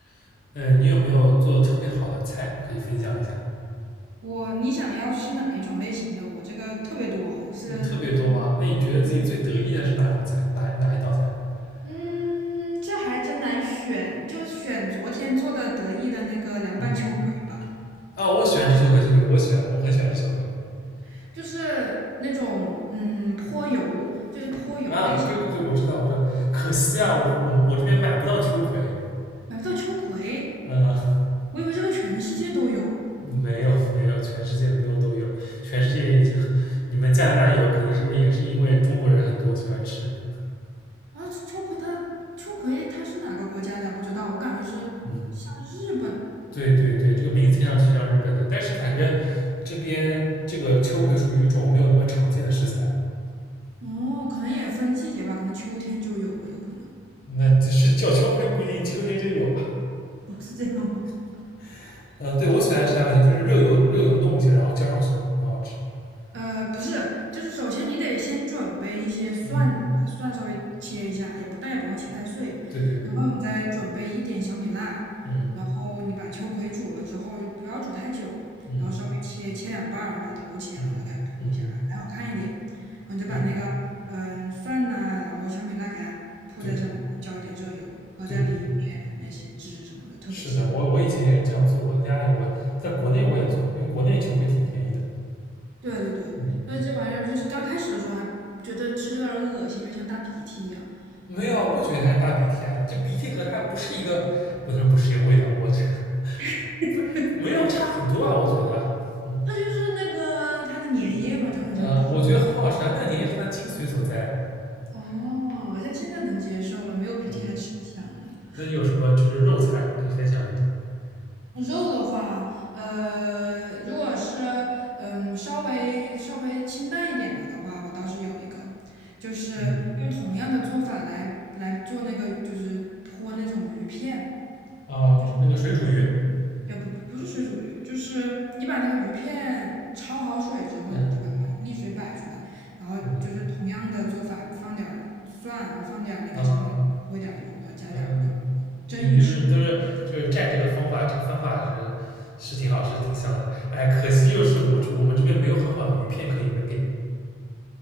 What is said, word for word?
嗯，你有没有做的特别好的菜可以分享一下？我，你想要吃哪一种类型的？我这个特别多，嗯，是，特别多吗？那你觉得自己最得意的是哪种菜？哪哪一道菜？嗯，这还真难选，就选昨天做的得意的那个凉拌秋葵吧，啊，我喜欢吃秋葵，秋葵，我喜欢，我很喜欢吃秋葵。就是那种嗯泼油，就是泼油类啊，对对对，型的，我知道，我知道。可惜啊，我我我这边买不到秋葵。买不到秋葵，嗯，我以为这个全世界都有。没有没有，全世界没有都有，全世界已经，你们加拿大有，可能是不是也是因为中国人很多喜欢吃？啊，秋葵它秋葵它是哪个国家的？不知道，我感觉是嗯，像日本。对对对，这个名字听上去像日本的，但是反正这边这个秋葵属于一种没有那么常见的食材。哦，可能也分季节吧，可能秋天就有了，有可能。那只是叫秋葵不一定秋天就有吧？哦，是这样吗？嗯，对，我喜欢吃凉粉，就是热油热油冻起来，然后浇上蒜，很好吃。呃，不是，就是首先你得先准备一些蒜，把蒜稍微切一下，也不但也不用切太碎，对对对，然后你再准备一点小米辣，然嗯后你把秋葵煮了之后，不要煮太久，然后稍微切切两半儿，把头切了，大概铺一下，嗯，还好看一点，然后你就把那个嗯、呃蒜呐、然后小米辣给它铺在上对面，浇一点热油，然后再淋一对，点那些汁什么的，特别是的，香。我我以前也是这样做，我家里我在国内我也做，因为国内秋葵挺便宜的。对对对，那这玩意儿就是刚开始的时候还觉得吃有点恶心，有点像大鼻涕一样。没有，不觉得它是大鼻涕啊，这鼻涕和它不是一个，不能不是一个味道，我觉得没有差很多啊，我觉得。那就是那个它的粘液嘛，就很像呃，我觉得很好吃啊，那也是它的精髓所在。哦，像现在能接受了，没有鼻涕还吃香。那你有什么就是肉菜可以分享一下？肉的话，呃，如果是嗯稍微稍微清淡一点的的话，我倒是有一个，就是用嗯，同样的做法来来做那个，就是泼那种鱼片，啊，那个水煮鱼。也不不是水煮鱼，就是你把那个鱼片焯好水之后，就把它沥水摆出来，然后就是同样的做法，放点儿蒜，放点儿那个什么，啊，泼一点儿油，然后加点儿那个蒸鱼豉。你是都是就是蘸这个方法，这个方法是是挺好吃，挺香的。哎，可惜就是我这我们这边没有很好的鱼片可以给你。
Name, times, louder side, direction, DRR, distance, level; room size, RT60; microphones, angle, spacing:
voice 1, 0.5-3.4 7.7-11.3 16.8-17.0 18.2-20.5 24.9-29.0 30.7-31.1 33.2-40.2 45.0-45.5 46.6-52.9 57.3-59.7 61.6-65.7 69.4-69.7 72.7-73.1 75.2-75.6 78.7-78.9 80.8-81.0 81.4-81.8 83.3-83.4 86.6-86.8 88.3-88.6 90.3-95.0 96.4-96.7 101.3-106.4 107.4-109.5 111.8-114.4 118.6-120.7 129.6-129.7 134.9-136.1 140.9-141.2 143.0-143.2 146.3-146.7 147.9-148.3 148.9-152.1 152.4-156.8, right 1 dB, 50° left, -3 dB, 0.5 m, -22 dB
voice 2, 4.2-8.3 8.9-9.2 11.8-17.7 21.0-25.3 29.5-30.5 31.5-33.0 41.1-45.0 45.3-46.2 46.8-46.9 53.8-56.9 59.1-59.2 60.3-61.0 62.5-62.6 66.3-75.1 75.5-78.4 78.8-83.8 84.1-86.2 86.5-90.7 95.8-96.4 96.7-98.3 98.6-100.9 106.4-107.3 109.5-112.1 114.9-118.7 121.5-128.7 128.9-134.3 135.2-135.3 136.7-145.1 145.4-146.7 147.1-148.3 148.6-149.3, equal, 70° right, -3 dB, 0.4 m, -30 dB
2.3 x 2.2 x 2.9 m, 2.2 s
head